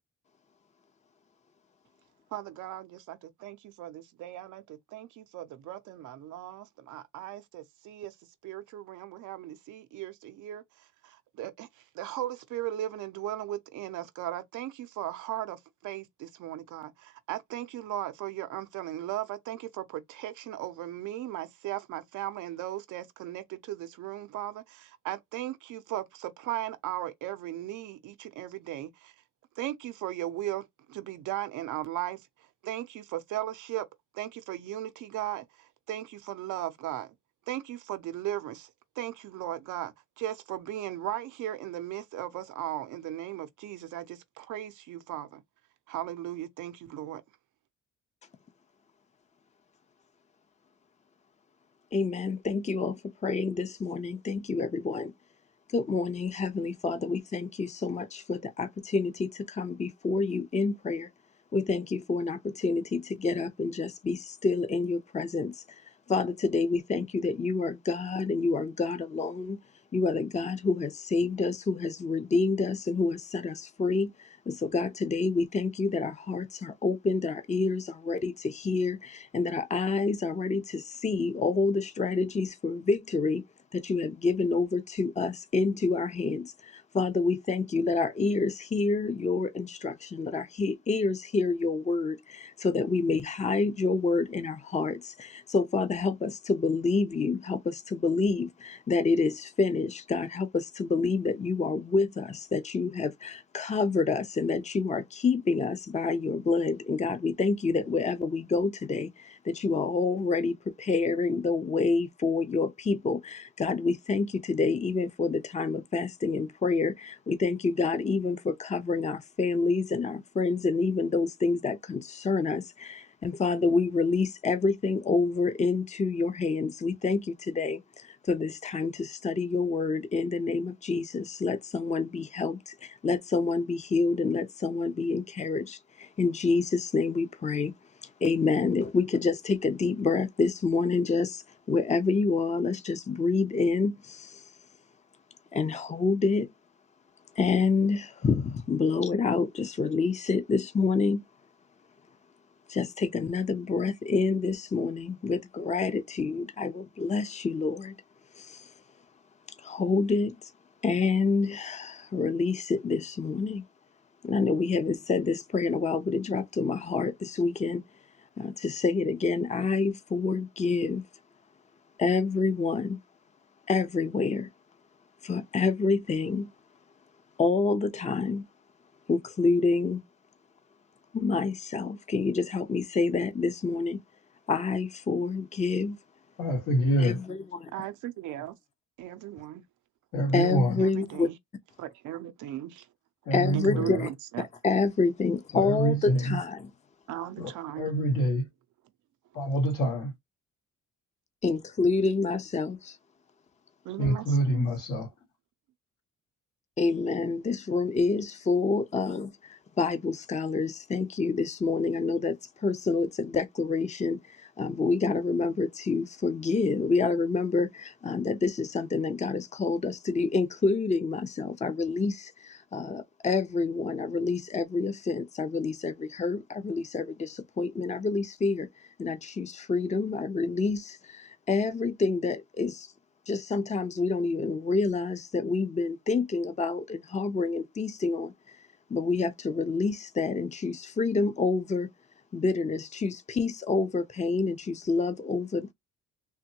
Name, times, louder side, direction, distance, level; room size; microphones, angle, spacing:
voice 1, 2.3-8.2 8.4-29.1 29.6-32.3 32.6-33.9 34.1-37.1 37.5-38.7 39.0-45.4 45.9-47.2 187.7-188.5 189.0-189.6 190.8-191.4 191.8-192.7 193.5-194.5 197.1-197.9 203.8-204.6, right 13 dB, 80° right, 0.6 m, -37 dB
voice 2, 51.9-55.1 55.7-61.1 61.5-65.8 66.1-69.6 69.9-83.4 83.7-137.7 138.0-141.4 141.7-144.4 145.5-146.5 147.4-151.2 152.7-157.9 158.4-158.7 159.6-160.5 160.8-163.6 164.2-167.8 168.4-171.0 172.0-173.0 173.7-174.5 175.2-176.5 177.4-178.5 179.1-180.0 181.1-184.0 184.5-186.0 187.0-187.7 190.3-191.3 193.3-194.1 194.4-196.7 201.4-203.0 206.8-228.7 229.0-232.9 233.3-238.3 238.9-241.9 242.3-245.7, left 4 dB, 25° left, 0.6 m, -28 dB
voice 3, 186.4-187.2 190.1-190.8 193.3-194.0 195.5-196.4 197.4-197.5 197.8-198.5 199.3-200.1 204.0-205.1, right 1 dB, 85° left, 2.3 m, -26 dB
3.5 x 2.2 x 2.8 m
cardioid pair, 90°, 30 cm